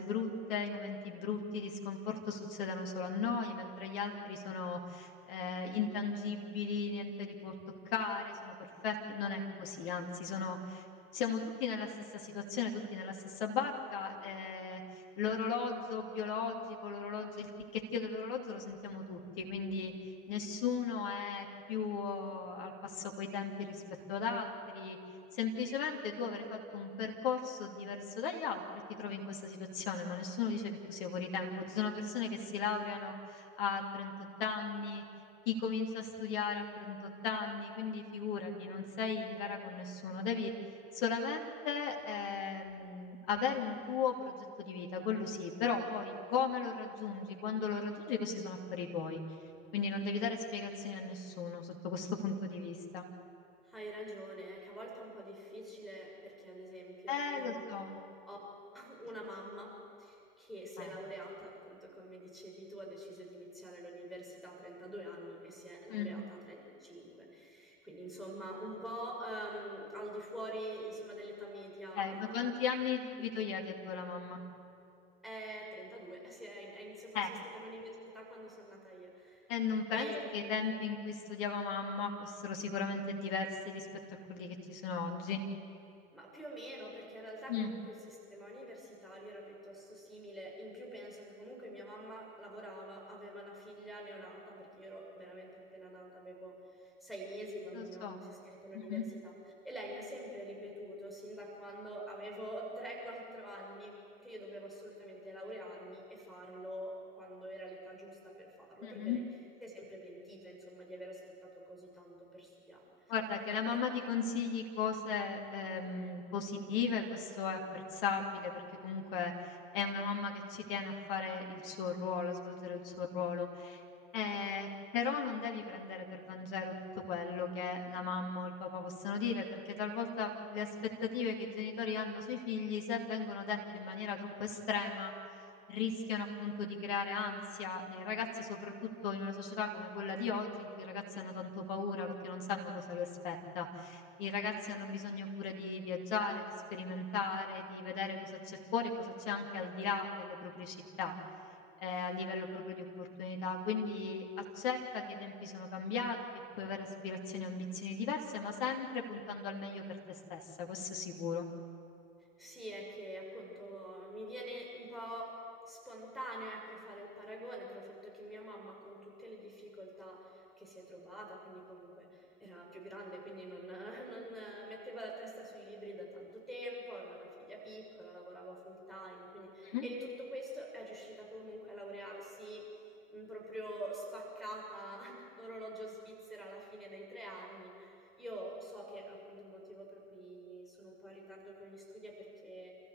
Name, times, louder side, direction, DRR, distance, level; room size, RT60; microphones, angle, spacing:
voice 1, 0.0-7.5 7.9-8.5 8.8-10.8 11.1-14.8 15.2-19.9 20.3-23.8 24.1-25.0 25.3-34.1 34.4-35.0 35.5-40.5 40.9-49.2 49.7-53.0 57.1-58.0 60.8-60.9 65.9-66.2 72.0-74.4 77.1-77.3 79.5-83.9 84.3-85.4 87.5-87.7 97.7-98.2 98.7-99.0 108.8-109.2 113.1-123.8 124.1-126.7 127.1-130.7 131.0-135.1 135.7-151.1 151.8-156.2 156.6-159.8 160.3-161.5 179.7-179.8, left 5 dB, 70° left, 1 dB, 2.8 m, -37 dB
voice 2, 53.6-57.6 58.3-58.4 58.7-59.7 60.0-72.6 73.2-73.3 75.2-79.4 79.9-80.3 86.1-99.3 99.6-103.9 104.2-109.2 109.6-113.1 113.7-113.8 162.4-165.3 165.6-182.6 183.1-192.7, equal, ahead, -2 dB, 6.8 m, -46 dB
28.5 x 15.0 x 8.2 m, 2.6 s
hypercardioid pair, 75°, 29 cm